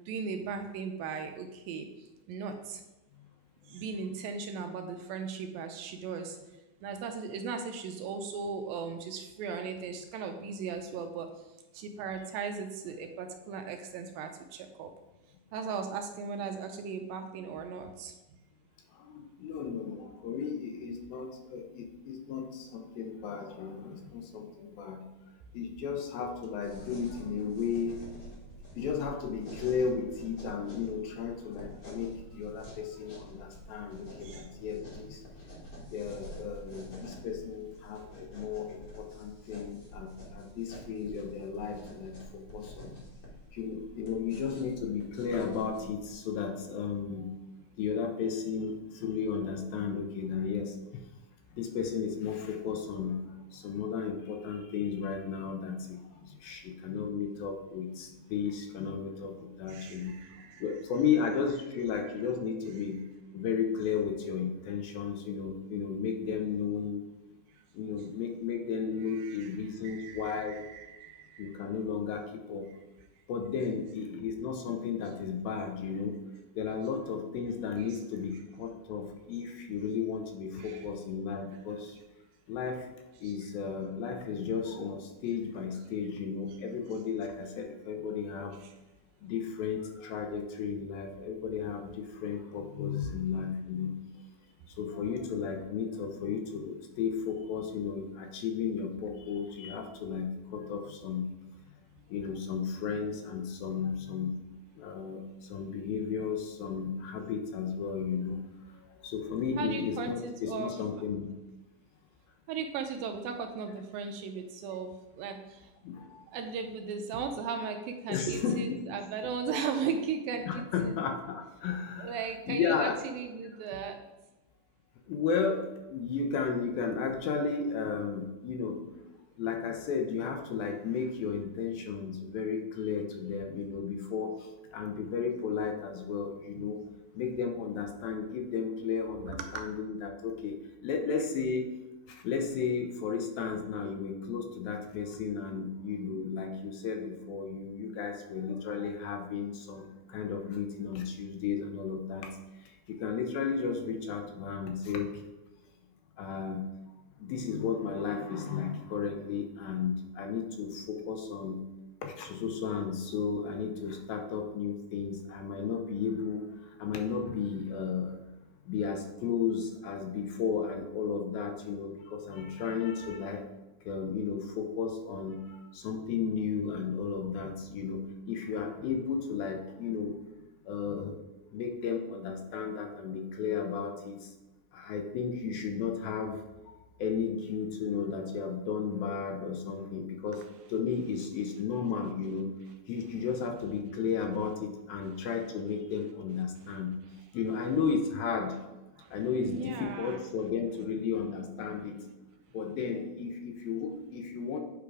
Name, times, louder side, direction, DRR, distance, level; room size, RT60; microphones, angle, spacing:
voice 1, 0.1-1.9 2.3-2.8 3.7-6.4 6.8-11.3 11.7-14.9 15.5-18.1 34.2-34.5 59.7-60.6 62.0-62.1 69.0-69.5 69.8-71.6 80.6-80.8 83.2-83.5 109.6-111.0 112.5-115.7 116.3-121.0 122.0-124.0 136.6-136.7 139.5-139.6 199.0-199.1 199.4-200.2, right 5 dB, 80° right, 5 dB, 2.2 m, -37 dB
voice 2, 18.9-25.0 25.5-28.1 28.8-35.2 35.9-42.9 43.5-47.3 47.8-51.0 51.5-53.2 53.5-60.2 60.6-63.0 63.3-67.0 67.7-70.7 71.4-72.7 73.3-76.2 76.6-82.0 82.5-82.9 83.2-88.6 89.2-94.0 94.8-101.3 102.1-104.3 104.8-108.4 108.9-111.3 115.8-116.3 118.1-118.8 120.5-122.2 122.5-123.0 123.5-123.6 125.1-128.8 129.4-136.8 137.1-141.7 142.1-152.3 152.9-155.2 156.2-156.6 157.2-161.6 162.0-166.5 166.8-168.2 168.7-173.5 173.9-180.2 180.7-181.2 181.5-184.3 184.7-190.4 190.7-192.5 192.9-196.9 197.3-198.6 199.1-202.0 202.5-204.6, left 6 dB, 75° left, 4 dB, 2.4 m, -34 dB
sound 1, 26.6-46.1, left 1 dB, 45° left, 1.4 m, -48 dB
8.4 x 3.7 x 4.7 m, 1.1 s
omnidirectional pair, 4.4 m